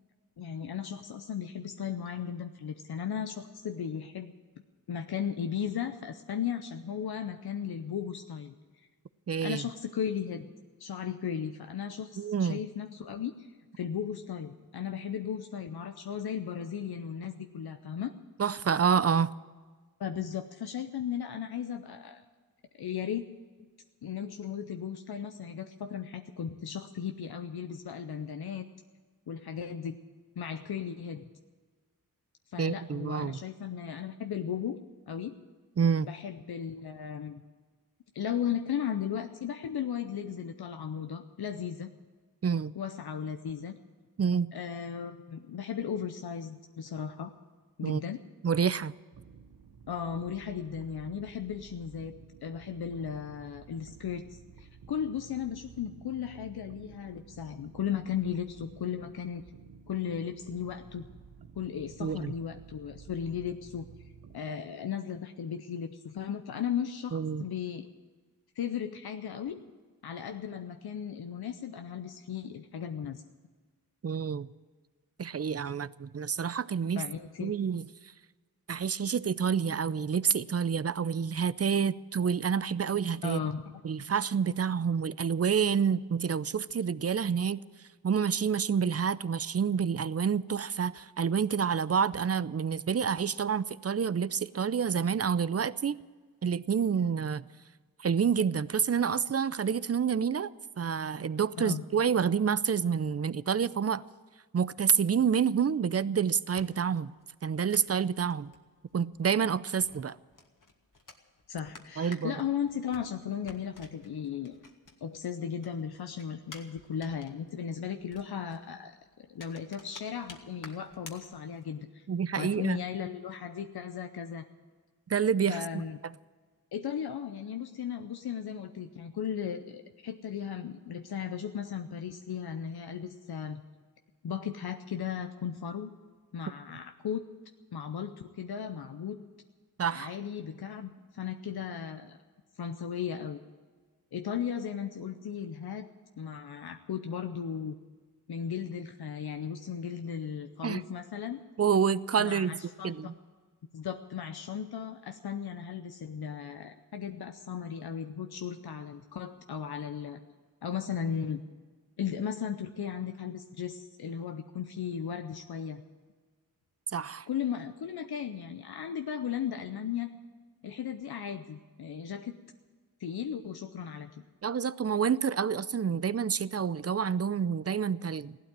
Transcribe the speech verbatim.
يعني انا شخص اصلا بيحب ستايل معين جدا في اللبس. يعني انا شخص بيحب مكان إيبيزا في اسبانيا عشان هو مكان للبوهو ستايل. انا اوكي. شخص كيرلي هيد، شعري كيرلي، فانا شخص امم. شايف نفسه قوي في البوهو ستايل. انا بحب البوهو ستايل، معرفش هو زي البرازيليان والناس دي كلها، فاهمه؟ تحفة، اه اه. فبالظبط، فشايفه ان لا، انا عايزه ابقى، يا ريت ننشر موضه البوهو ستايل مثلا. يعني جات لي فتره من حياتي كنت شخص هيبي قوي بيلبس بقى البندانات والحاجات دي مع الكيرلي هيد. اوكي، فلا، هو واو. انا شايفه ان انا بحب البوهو قوي. امم. بحب ال لو هنتكلم عن دلوقتي، بحب الوايد ليجز اللي طالعه موضه لذيذه، امم. واسعه ولذيذه. امم. أه بحب الاوفر سايزد بصراحه أمم. جدا. مريحة. اه مريحه جدا. يعني بحب الشميزات، آه، بحب ال- آه، السكيرتس. كل بصي انا بشوف ان كل حاجه ليها لبسها، يعني كل مكان ليه لبسه، كل مكان كل لبس ليه وقته. كل إيه، السفر ليه وقته، سوري ليه لبسه، آه نازله تحت البيت ليه لبسه، فاهمه؟ فانا مش شخص بفيفورت حاجه قوي، على قد ما المكان المناسب انا هلبس فيه الحاجه المناسبه. امم. دي حقيقة عامة. أنا الصراحة كان نفسي فانتي أوي أعيش عيشة إيطاليا أوي، لبس إيطاليا بقى والهاتات وال... أنا بحب أوي الهاتات اه والفاشن بتاعهم والألوان. أنت لو شفتي الرجالة هناك، هم ماشيين ماشيين بالهات وماشيين بالألوان تحفة، ألوان كده على بعض. أنا بالنسبة لي أعيش طبعا في إيطاليا بلبس إيطاليا زمان أو دلوقتي، الاتنين حلوين جدا. بلس ان انا اصلا خريجه فنون جميله، فالدكتورز اه بتوعي واخدين ماسترز من من ايطاليا، فهم مكتسبين منهم بجد الستايل بتاعهم، فكان ده الستايل بتاعهم، وكنت دايما اوبسيسد بقى. صح. ستايل لا، بابا. هو انت طبعا عشان فنون جميله فهتبقي اوبسيسد جدا بالفاشن والحاجات دي كلها. يعني انت بالنسبه لك اللوحه، آه، لو لقيتيها في الشارع هتقومي واقفه وباصه عليها جدا، دي وهتقومي حقيقة. قايله اللوحه دي كذا كذا. ده اللي بيحصل. فايطاليا اه يعني بصي انا بصي انا زي ما قلت لك، يعني كل حته ليها لبسها. يعني بشوف مثلا باريس ليها ان هي البس باكيت هات كده تكون فرو، مع كوت، مع بالطو كده، مع بوت صح. عالي بكعب، فانا كده فرنسويه قوي. ايطاليا زي ما انت قلتي الهات مع كوت برضو من جلد الخ... يعني بصي من جلد الخروف مثلا، مع وكولرز وكده. الشنطه. بالظبط، مع الشنطه. اسبانيا انا هلبس ال- الحاجات بقى السمري، او الهوت شورت على الكات، او على ال... او مثلا ال- مثلا تركيا عندك هلبس دريس اللي هو بيكون فيه ورد شويه. صح. كل ما كل مكان. يعني عندك بقى هولندا، المانيا، الحتت دي عادي، جاكيت تقيل وشكرا على كده. اه بالظبط، هما وينتر قوي اصلا، دايما شتاء والجو عندهم دايما تلج.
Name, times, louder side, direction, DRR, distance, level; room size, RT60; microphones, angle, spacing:
voice 1, 0.4-4.3 4.9-8.5 9.4-10.5 10.8-13.5 13.8-18.1 20.0-22.2 22.8-23.2 24.0-28.6 29.3-30.0 30.4-31.2 32.5-34.8 35.1-35.3 36.0-37.4 38.1-41.9 42.8-43.8 44.5-47.3 47.8-48.2 49.9-52.1 52.4-59.4 59.9-61.1 61.6-63.9 64.3-67.9 68.6-69.6 70.0-73.2 76.9-77.5 83.2-83.6 101.6-101.8 111.5-114.6 115.0-118.9 119.3-122.0 122.4-124.5 125.5-126.0 126.7-133.6 134.2-135.9 136.3-137.2 137.7-139.2 139.9-142.2 142.6-143.4 144.1-145.9 146.2-147.8 148.3-151.4 152.2-153.1 153.7-160.2 160.6-161.4 162.0-165.8 167.3-170.1 170.6-172.4 173.0-174.1, left 8 dB, 90° left, 7 dB, 0.7 m, -36 dB
voice 2, 9.3-9.6 12.2-12.6 18.4-19.3 32.6-33.4 35.8-36.1 42.4-42.7 44.2-44.5 47.8-48.0 48.4-48.9 62.0-62.3 67.1-67.5 74.0-74.5 75.2-77.0 77.4-77.8 78.7-83.4 83.8-87.6 88.0-96.0 96.4-97.4 98.0-100.5 100.8-104.0 104.5-107.1 107.4-108.5 108.9-110.2 112.0-112.4 122.1-122.8 125.1-125.8 139.8-140.1 150.6-150.8 151.6-152.6 152.8-153.1 166.9-167.3 174.4-178.4, right 7 dB, 40° right, 18 dB, 0.6 m, -28 dB
sound 1, 49.1-64.4, right 6 dB, 90° right, 0.9 m, -53 dB
sound 2, 106.6-115.3 115.6-121.8, left 3 dB, 60° left, 1.8 m, -53 dB
15.5 x 12.0 x 7.5 m, 1.4 s
cardioid pair, 45°, 37 cm